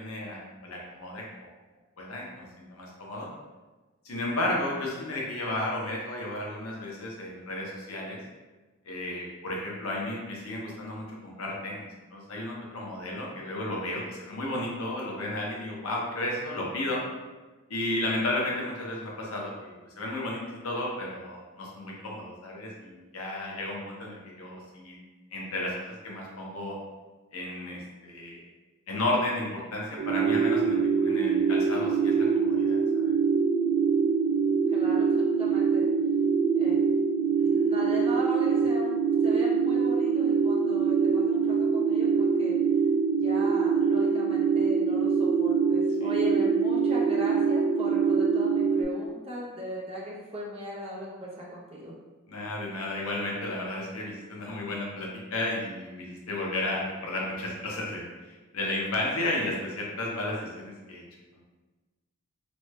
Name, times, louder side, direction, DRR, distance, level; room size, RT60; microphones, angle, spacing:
voice 1, 0.0-1.5 2.0-3.3 4.0-8.2 8.9-17.0 17.7-25.0 25.3-26.8 27.3-28.4 28.9-33.1 46.0-46.1 52.3-58.1 58.5-61.0, left 1 dB, 85° left, -2 dB, 0.7 m, -33 dB
sound 1, 30.0-48.8, right 5 dB, 80° right, 0.4 m, -24 dB
voice 2, 34.7-35.8 36.6-36.8 37.2-42.6 43.2-51.9, equal, 25° right, -5 dB, 0.6 m, -38 dB
3.1 x 2.2 x 3.0 m, 1.2 s
head